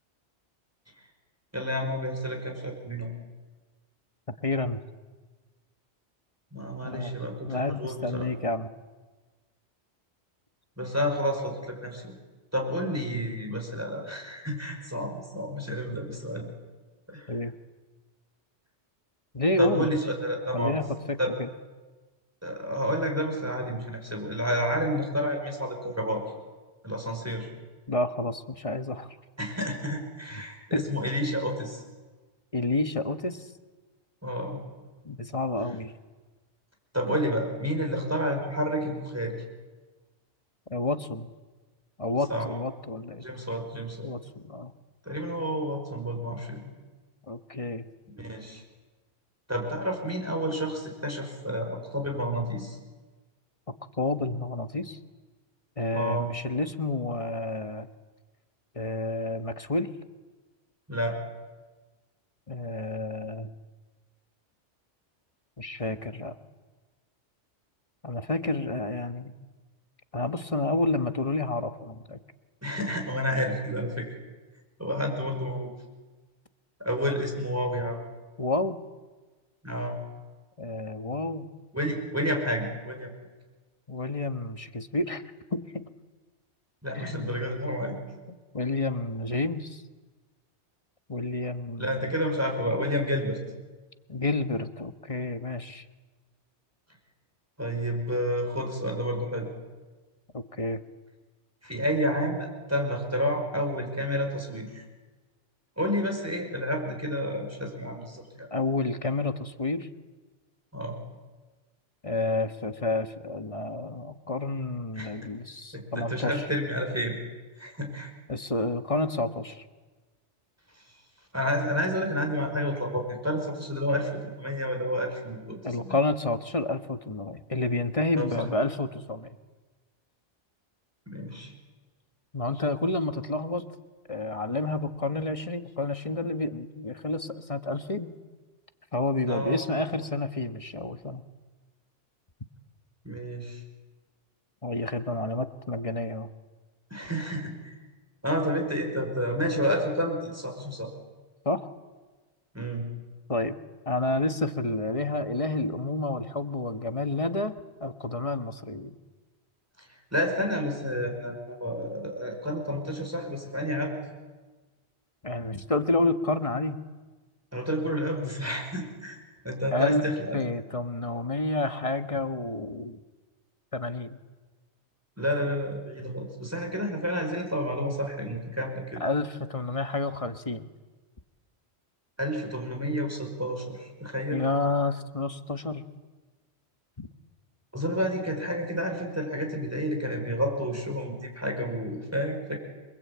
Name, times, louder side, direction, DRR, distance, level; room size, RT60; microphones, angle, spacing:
voice 1, 1.5-3.1 6.5-8.3 10.8-12.1 12.5-16.5 17.1-17.4 19.6-20.8 21.2-21.3 22.4-26.2 26.8-27.5 29.4-31.8 34.2-34.6 36.9-39.4 42.3-42.5 43.2-44.1 45.1-46.7 48.1-48.6 49.5-52.8 55.9-56.3 60.9-61.2 72.6-74.1 74.8-75.7 76.8-78.0 79.6-80.0 81.7-83.1 86.8-88.0 91.8-93.4 97.6-99.5 101.6-104.8 105.8-108.5 110.7-111.0 114.9-115.1 115.7-117.2 117.6-118.1 121.3-126.0 128.2-128.4 131.1-131.5 139.3-139.6 143.0-143.6 146.9-147.7 148.2-150.9 152.5-152.9 160.1-164.0 167.5-169.2 169.4-170.5 175.2-179.0 182.2-184.4 187.7-192.6, equal, 15° right, 3 dB, 5.5 m, -30 dB
voice 2, 4.4-4.8 6.8-7.2 7.5-8.7 17.3-17.5 19.3-19.9 20.5-21.5 27.9-29.2 30.3-30.4 30.7-30.9 32.5-33.5 35.0-35.9 40.7-41.3 42.0-43.3 44.0-44.7 47.3-47.9 54.0-55.0 55.8-57.9 58.7-59.9 62.5-63.5 65.6-66.4 68.0-69.3 70.1-72.2 78.4-78.8 80.6-81.5 83.9-85.2 85.5-85.9 86.9-87.4 88.5-89.8 91.1-92.1 94.1-95.8 100.3-100.8 108.5-109.9 112.0-116.4 118.3-119.6 125.6-129.3 132.3-133.7 134.1-138.2 138.9-141.2 144.6-146.3 151.4-151.7 153.3-153.6 153.9-157.5 157.8-159.0 165.2-166.8 169.7-170.1 170.3-173.0 173.7-174.2 179.0-180.7 184.3-185.8 187.0-187.1, left 2 dB, 30° left, 9 dB, 1.3 m, -29 dB
27.5 x 24.0 x 8.7 m, 1.3 s
omnidirectional pair, 1.2 m